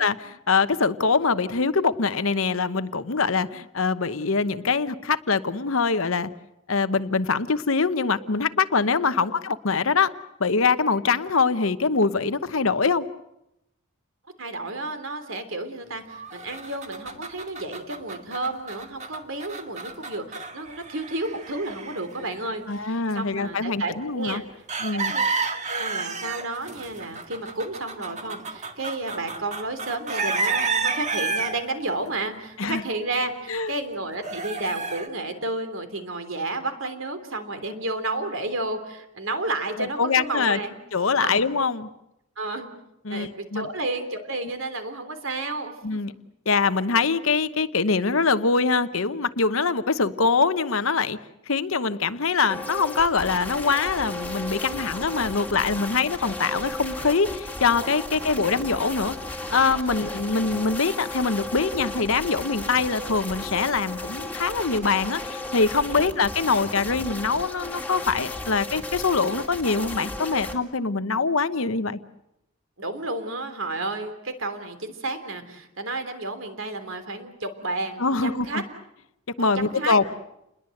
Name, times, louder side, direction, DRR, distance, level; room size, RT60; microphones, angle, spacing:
voice 1, 0.0-6.3 6.7-10.1 10.4-13.1 22.7-24.4 24.8-25.1 32.6-32.8 33.5-33.7 40.0-40.6 40.9-41.9 43.0-43.7 45.8-46.1 46.5-51.2 51.5-59.1 59.5-72.0 78.0-78.6 79.4-80.1, left 4 dB, 65° left, 13 dB, 1.0 m, -23 dB
voice 2, 14.4-24.4 24.9-40.7 41.2-41.4 42.4-42.7 43.1-46.2 55.9-56.0 58.1-58.3 59.8-60.1 65.9-66.1 72.8-78.6 79.4-80.0, right 2 dB, 60° right, 8 dB, 3.3 m, -32 dB
sound 1, 16.1-22.5 24.7-31.7 34.2-35.1, right 4 dB, 30° right, 1.9 m, -30 dB
sound 2, 52.5-70.6, left 2 dB, 5° left, 2.4 m, -34 dB
29.0 x 21.5 x 7.9 m, 0.84 s
head